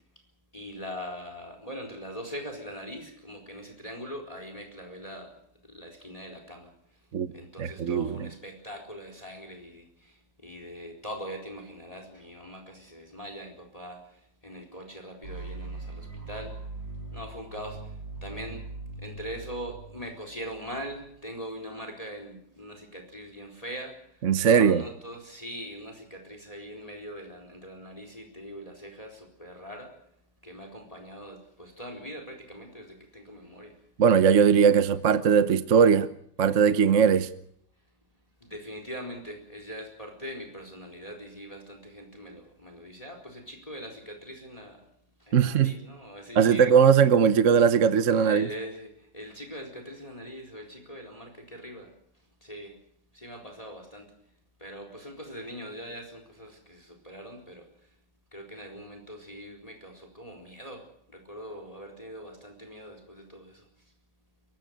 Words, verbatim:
Y la, bueno, entre las dos cejas y la nariz, como que en ese triángulo, ahí me clavé la, la esquina de la cama. Uh, Entonces todo fue un terrible. espectáculo de sangre y, y de todo, ya te imaginarás, mi mamá casi se desmaya, mi papá en el coche rápido yéndonos al hospital. No, fue un caos. También entre eso me cosieron mal, tengo una marca, en- una cicatriz bien fea. ¿En No, serio? no, todo, sí, una cicatriz ahí en medio de la, entre la nariz y te digo, y las cejas, súper rara, que me ha acompañado pues toda mi vida prácticamente desde que tengo memoria. Bueno, ya yo diría que eso es parte de tu historia, parte de quién eres. Definitivamente, es, ya es parte de mi personalidad y sí, bastante gente me lo, me lo dice, ah, pues el chico de la cicatriz en la, en la nariz, ¿no? Así Así te sí, conocen como el chico de la cicatriz en la el, nariz. el, el chico de la cicatriz en la nariz o el chico de la marca aquí arriba. Sí, sí me ha pasado bastante. Pero pues son cosas de niños, ya, ya son cosas que se superaron, pero creo que en algún momento sí me causó como miedo. Recuerdo haber tenido bastante miedo después de todo eso.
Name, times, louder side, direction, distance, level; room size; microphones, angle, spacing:
voice 1, 0.5-5.3 5.7-6.7 7.3-16.6 17.1-17.9 18.2-18.7 19.0-24.0 24.4-29.9 30.4-33.8 38.4-44.8 45.2-46.9 48.2-51.9 52.4-52.8 53.1-54.1 54.6-57.7 58.3-63.7, equal, 15° left, 4.3 m, -42 dB
voice 2, 7.6-8.1 24.2-24.8 34.0-36.1 36.4-37.3 45.3-45.7 46.4-48.5, right 7 dB, 50° right, 1.1 m, -20 dB
sound 1, 15.2-21.2, right 3 dB, 70° right, 6.5 m, -41 dB
22.5 x 16.0 x 9.3 m
omnidirectional pair, 2.1 m